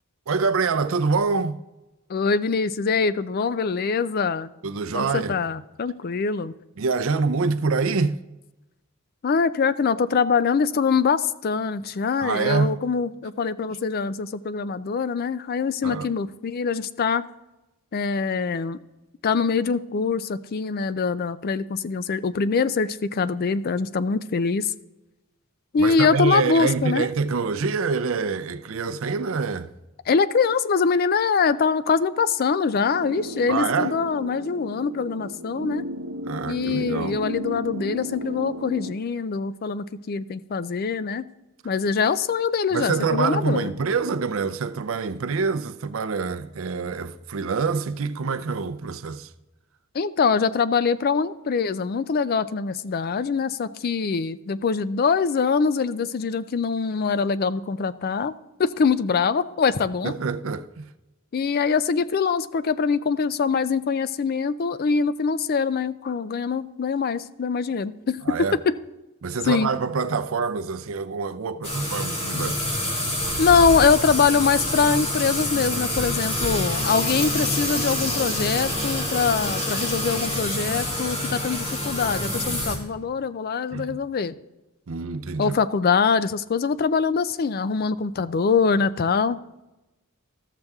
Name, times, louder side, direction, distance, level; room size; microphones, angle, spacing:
voice 1, 0.3-1.6 4.6-5.4 6.8-8.2 12.2-12.8 15.8-16.1 25.8-29.7 33.5-33.9 36.2-37.2 42.7-49.3 60.0-60.8 68.2-68.6 69.2-72.7 83.7-84.0 84.9-85.6, right 4 dB, 65° right, 0.5 m, -26 dB
voice 2, 2.1-4.5 4.9-6.5 9.2-17.2 17.9-18.8 19.2-24.7 25.7-27.1 30.1-35.8 36.5-41.3 41.6-43.7 49.9-58.3 58.6-60.1 61.3-68.7 69.4-69.7 73.4-84.3 85.4-89.4, left 5 dB, 45° left, 0.4 m, -23 dB
sound 1, 32.9-38.9, equal, 90° right, 0.9 m, -34 dB
sound 2, 71.6-82.8, left 1 dB, 30° left, 2.2 m, -27 dB
14.0 x 6.7 x 3.5 m
head